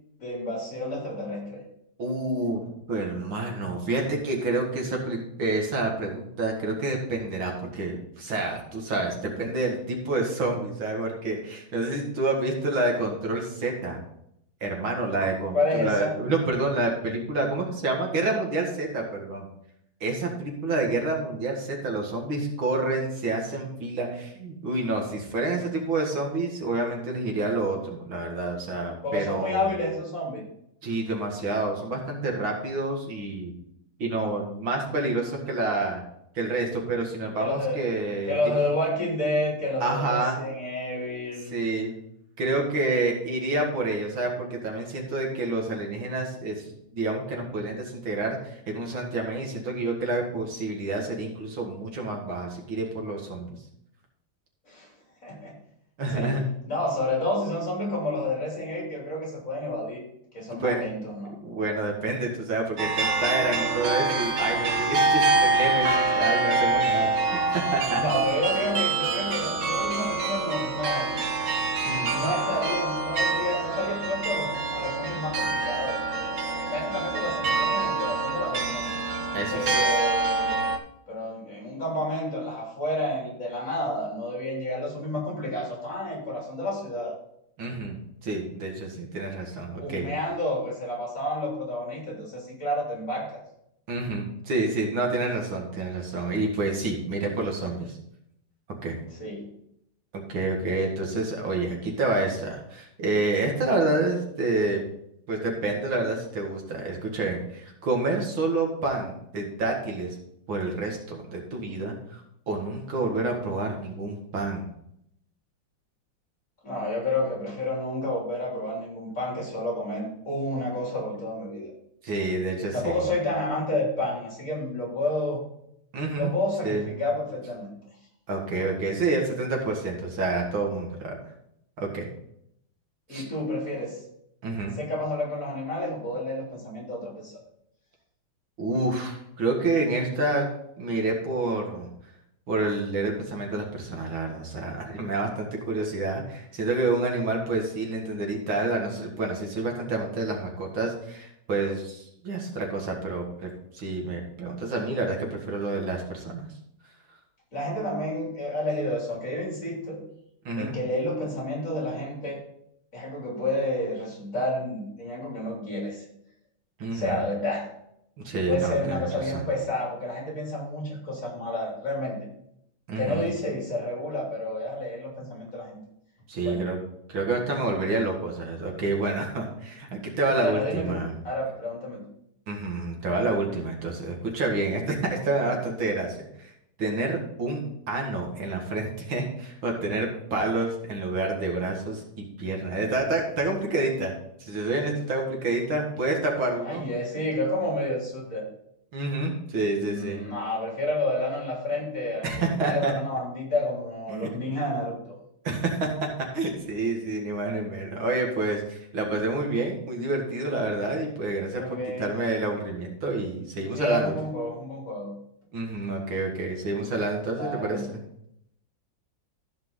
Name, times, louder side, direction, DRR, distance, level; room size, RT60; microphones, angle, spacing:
voice 1, 0.2-1.6 15.5-16.2 29.0-30.4 37.4-37.8 38.3-41.6 54.7-54.9 55.2-55.5 56.1-56.4 56.7-60.0 60.3-61.4 67.9-71.3 72.1-78.9 79.5-80.6 81.1-87.1 89.8-93.4 99.2-99.5 116.6-121.7 122.7-125.4 126.2-127.8 133.1-134.0 134.8-137.3 157.5-160.0 160.6-162.4 162.9-166.0 166.9-167.7 168.5-172.2 173.0-175.8 176.4-176.6 180.4-182.0 185.4-185.5 196.6-198.5 199.8-205.2 211.5-212.1 213.7-215.1 217.3-217.9, left 1 dB, 40° left, -3 dB, 3.8 m, -30 dB
voice 2, 2.0-14.0 14.6-19.5 20.0-29.7 30.8-33.5 34.0-36.0 36.3-38.3 39.8-40.4 41.5-41.9 42.4-53.6 56.0-56.4 60.5-60.9 61.4-68.0 71.8-72.2 79.3-79.7 87.6-88.0 88.2-90.1 93.9-98.0 98.8-99.0 100.1-104.8 105.3-110.2 110.5-112.2 112.5-114.7 122.0-123.0 125.9-126.3 126.6-126.9 128.3-131.2 131.8-132.1 133.1-133.3 134.4-134.8 138.6-140.5 140.8-141.9 142.5-156.5 160.4-160.7 166.8-167.2 168.2-169.0 169.3-169.5 172.9-173.2 176.3-176.8 177.1-181.1 182.5-186.5 186.8-187.6 187.9-194.1 194.4-196.8 198.9-200.2 202.2-202.9 204.1-204.3 205.4-205.9 206.3-214.1 215.5-218.0, right 2 dB, 80° right, 1 dB, 2.7 m, -28 dB
sound 1, 62.8-80.8, right 3 dB, 65° right, 1.7 m, -26 dB
14.5 x 5.2 x 3.9 m, 0.74 s
omnidirectional pair, 2.2 m